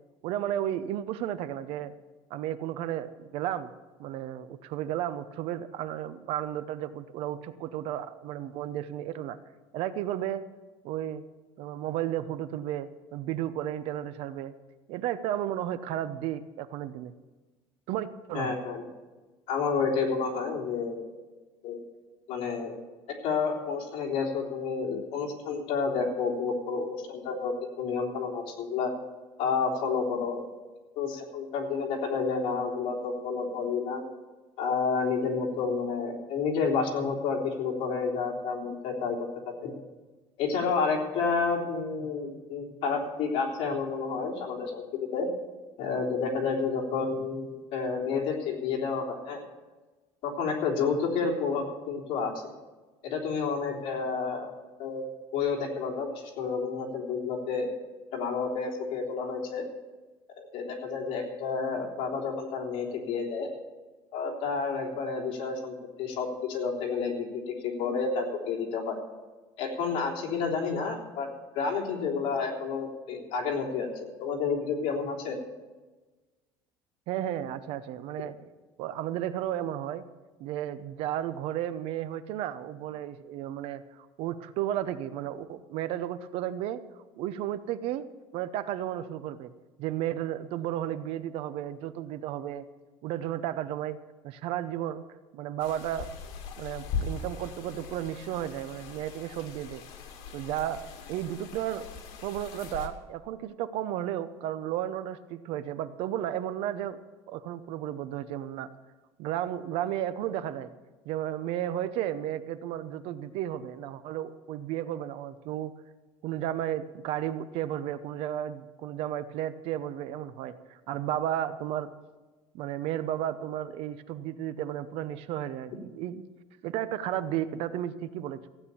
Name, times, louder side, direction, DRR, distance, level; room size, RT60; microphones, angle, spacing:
voice 1, 0.2-1.9 2.3-3.7 4.0-9.4 9.7-10.5 10.8-11.2 11.6-14.5 14.9-17.1 17.9-18.6 77.1-78.3 78.8-80.0 80.4-88.0 88.3-89.5 89.8-92.7 93.0-94.0 94.2-95.0 95.3-96.1 96.6-99.8 100.3-100.8 101.1-101.9 102.2-107.0 107.3-108.7 109.2-110.7 111.0-115.7 116.2-121.9 122.5-126.2 126.6-128.5, right 11 dB, 70° right, 13 dB, 0.8 m, -33 dB
voice 2, 18.3-18.8 19.5-21.0 21.6-21.8 22.3-22.7 23.2-28.9 29.4-30.5 31.0-34.0 34.6-39.7 40.4-44.8 45.1-45.3 45.8-49.4 50.2-52.3 53.0-54.5 54.8-55.0 55.3-57.7 58.1-59.6 60.4-63.5 64.1-69.0 69.6-71.3 71.5-75.4, left 5 dB, 65° left, -1 dB, 3.5 m, -30 dB
sound 1, 95.6-102.9, left 5 dB, 80° left, 2.2 m, -40 dB
15.5 x 9.0 x 7.0 m, 1.2 s
cardioid pair, 155°, 10 cm